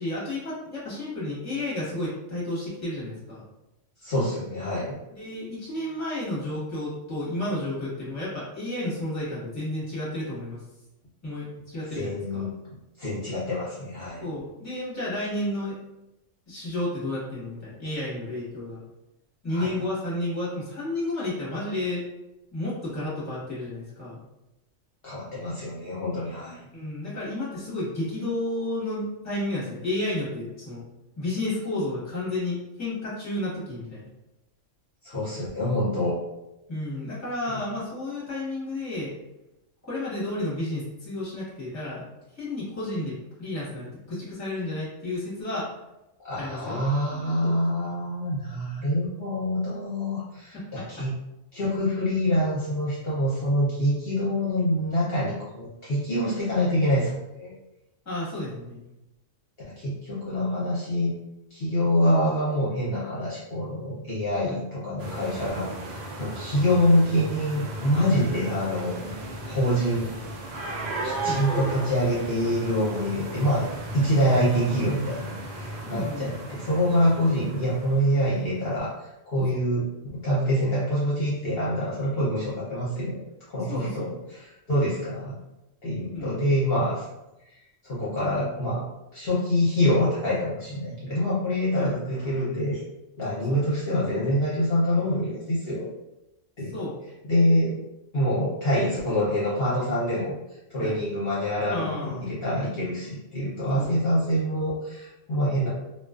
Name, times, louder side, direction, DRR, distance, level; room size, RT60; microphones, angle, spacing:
voice 1, 0.0-3.5 5.1-10.6 11.2-12.5 14.2-15.8 16.5-18.8 19.4-22.0 22.5-24.2 26.7-30.8 31.2-34.1 36.7-39.1 39.9-42.1 42.3-45.7 46.4-46.8 47.1-47.6 50.5-51.1 58.0-58.8 64.4-64.6 66.6-66.7 67.9-68.1 71.2-71.5 75.8-76.4 79.4-79.6 83.6-84.1 86.1-86.4 91.7-91.9 93.5-93.6 96.7-97.0 100.8-101.0 101.7-102.3 103.7-104.0, left 1 dB, 15° left, -8 dB, 0.9 m, -32 dB
voice 2, 4.0-4.9 11.9-12.5 13.0-14.3 19.5-19.8 25.0-26.6 35.0-36.2 46.2-51.1 51.5-57.5 59.7-61.1 61.5-70.1 71.0-73.7 73.9-79.8 80.1-83.2 83.5-85.4 85.8-87.0 87.8-92.8 93.2-95.9 96.6-96.7 97.2-97.8 98.1-100.3 100.7-105.7, equal, 55° left, -8 dB, 0.8 m, -26 dB
sound 1, 65.0-78.5, right 2 dB, 60° right, 0.8 m, -35 dB
2.4 x 2.3 x 2.3 m, 0.92 s
omnidirectional pair, 1.3 m